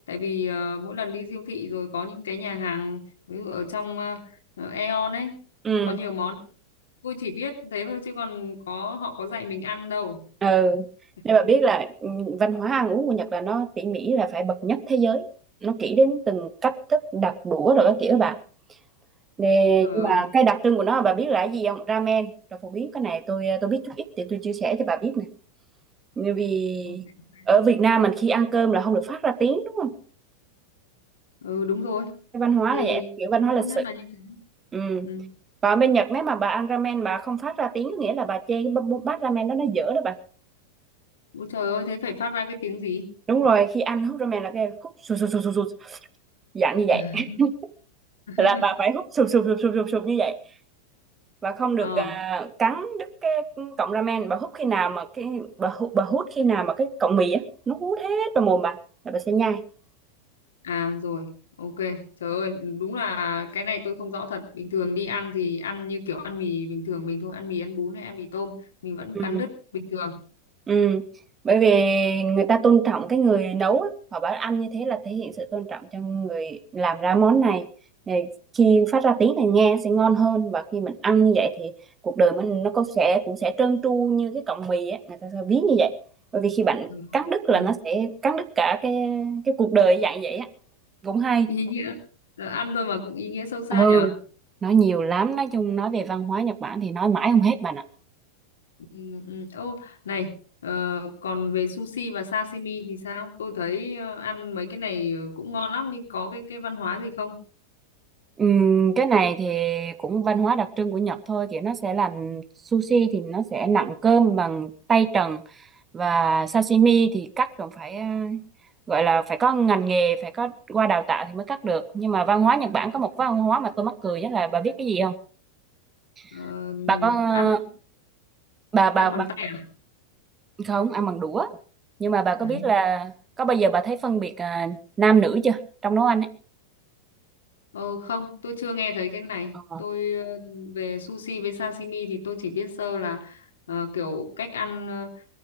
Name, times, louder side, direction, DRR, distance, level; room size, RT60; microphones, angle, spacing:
voice 1, 0.1-4.3 4.6-5.4 5.7-6.4 7.0-10.2 19.7-20.2 26.8-27.4 31.4-32.2 32.7-33.1 33.5-34.4 35.0-35.3 41.3-43.1 46.9-47.4 48.3-48.7 51.8-52.1 60.6-61.3 61.6-70.2 86.9-87.1 87.5-87.7 91.5-92.0 92.4-94.1 98.9-100.3 100.6-107.4 126.3-127.6 129.0-129.6 132.4-132.7 137.7-145.1, left 5 dB, 65° left, 4 dB, 3.3 m, -31 dB
voice 2, 5.6-6.0 10.4-10.8 11.2-15.3 15.6-18.4 19.4-25.3 26.2-27.0 27.5-29.9 32.3-33.8 34.7-35.1 35.6-40.2 43.3-44.8 45.0-46.0 46.5-47.5 48.4-50.3 51.4-58.8 59.0-59.6 69.1-69.4 70.7-71.1 71.4-77.7 78.1-78.3 78.5-81.7 82.0-85.9 86.3-90.5 91.0-91.5 93.7-94.1 94.6-97.8 108.4-112.4 112.7-115.4 115.9-118.4 118.9-125.1 126.9-127.6 128.7-129.3 130.6-131.5 132.0-133.1 133.4-136.3 139.7-139.8, right 5 dB, 20° right, 12 dB, 1.3 m, -23 dB
22.0 x 14.0 x 3.8 m, 0.39 s
figure-of-eight pair, 90°, 0 cm